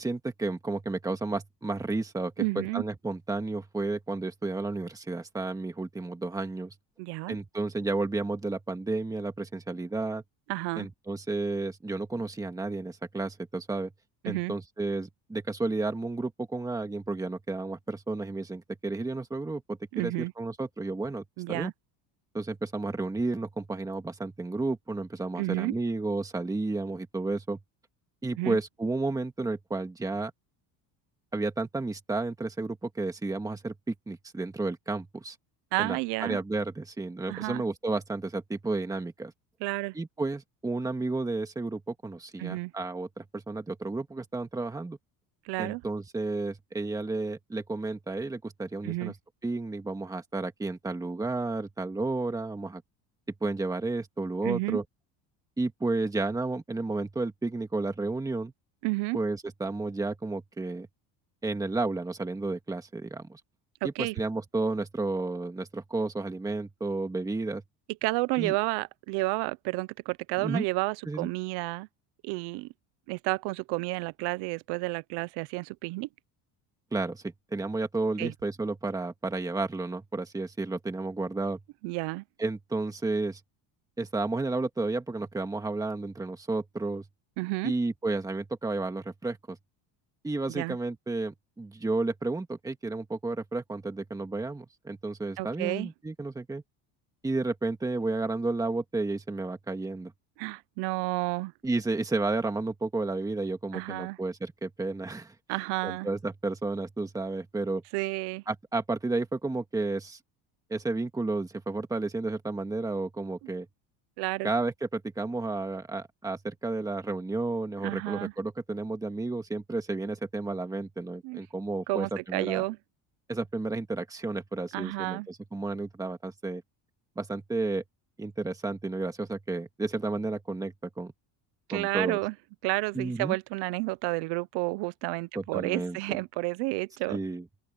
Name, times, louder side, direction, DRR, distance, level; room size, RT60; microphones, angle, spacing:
voice 1, 0.0-6.7 7.3-10.2 10.8-13.9 14.3-21.7 22.3-27.6 28.2-30.3 31.3-35.4 35.8-39.3 39.9-45.0 45.6-49.2 49.4-52.8 53.4-54.8 55.6-58.5 59.1-60.9 61.4-63.4 63.8-67.6 68.4-68.5 70.4-70.6 71.1-71.3 76.9-81.6 82.4-83.4 84.0-87.1 87.6-89.6 90.2-96.6 97.2-100.1 101.6-105.3 105.8-107.8 108.5-110.2 110.7-113.7 114.4-122.6 123.3-126.6 127.2-127.8 128.2-131.1 131.7-132.2 132.9-133.4 135.4-136.2 137.1-137.4, right 3 dB, 10° right, 1.8 m, -32 dB
voice 2, 2.4-2.8 7.0-7.4 10.5-10.9 14.2-14.5 19.9-20.3 21.4-21.7 25.4-25.7 28.4-28.6 35.7-36.4 37.3-37.6 39.6-39.9 42.4-42.7 45.5-45.8 48.8-49.1 54.4-54.8 58.8-59.2 63.8-64.1 68.0-71.9 72.2-72.7 73.1-76.1 78.2-78.3 81.8-82.2 87.4-87.7 90.5-90.8 95.4-95.9 100.4-101.5 103.7-104.2 105.5-106.1 107.9-108.4 114.2-114.5 117.8-118.3 121.2-121.4 121.9-122.8 124.7-125.3 131.7-132.3 132.6-137.2, right 24 dB, 70° right, 0.7 m, -31 dB
open air
cardioid pair, 160°, 42 cm